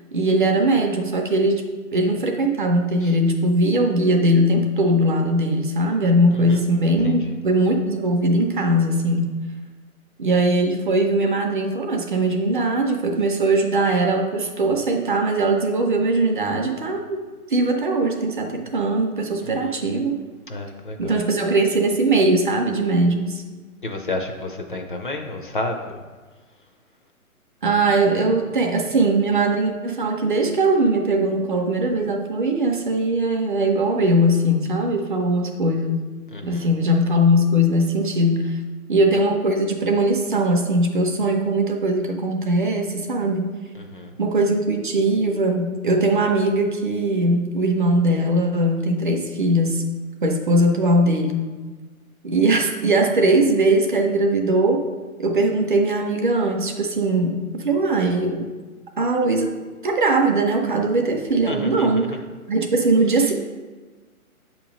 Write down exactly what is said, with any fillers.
E ele era médium, só que ele, tipo, ele não frequentava o terreiro, ele, tipo, via o guia dele o tempo todo do lado dele, sabe? Era uma coisa, assim, bem... Entendi. Foi muito desenvolvida em casa, assim. E aí ele foi, viu minha madrinha e falou, não, isso aqui é mediunidade. Foi, começou a ajudar ela, ela custou aceitar, mas ela desenvolveu a mediunidade e tá viva até hoje, tem setenta anos, pessoa super ativa. Ah, que Então, legal. tipo assim, eu cresci nesse meio, sabe, de médiums. E você acha que você tem também? Não sabe? Ah, eu, eu tenho, assim, minha madrinha fala que desde que ela me pegou no colo a primeira vez, ela falou, ih, essa aí é, é igual eu, assim, sabe? Falou umas coisas, Uhum. assim, já me falou umas coisas nesse sentido. E eu tenho uma coisa de premonição, assim, tipo, eu sonho com muita coisa que acontece, sabe? Uhum. Uma coisa intuitiva. Eu tenho uma amiga que o irmão dela tem três filhas, com a esposa atual dele. E as, e as três vezes que ela engravidou, eu perguntei minha amiga antes, tipo assim, eu falei, uai, a Luísa tá grávida, né? O Cadu vai ter filha. Ela, não. Aí, tipo assim, no dia seguinte.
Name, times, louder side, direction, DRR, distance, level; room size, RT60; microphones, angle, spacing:
voice 1, 0.1-1.6 1.9-9.4 10.2-17.2 17.5-20.2 21.0-23.4 27.6-36.1 36.4-38.6 38.9-43.5 44.2-49.8 50.2-51.5 52.2-54.9 55.2-58.5 59.0-59.6 59.8-62.2 62.5-63.3, right 1 dB, 35° right, 2 dB, 0.5 m, -20 dB
voice 2, 7.0-7.3 19.4-19.8 20.5-21.2 23.8-26.0 36.3-36.7 43.8-44.1 61.5-62.2 63.2-63.3, left 2 dB, 40° left, 4 dB, 0.5 m, -31 dB
6.6 x 3.0 x 4.9 m, 1.3 s
hypercardioid pair, 145°, 44 cm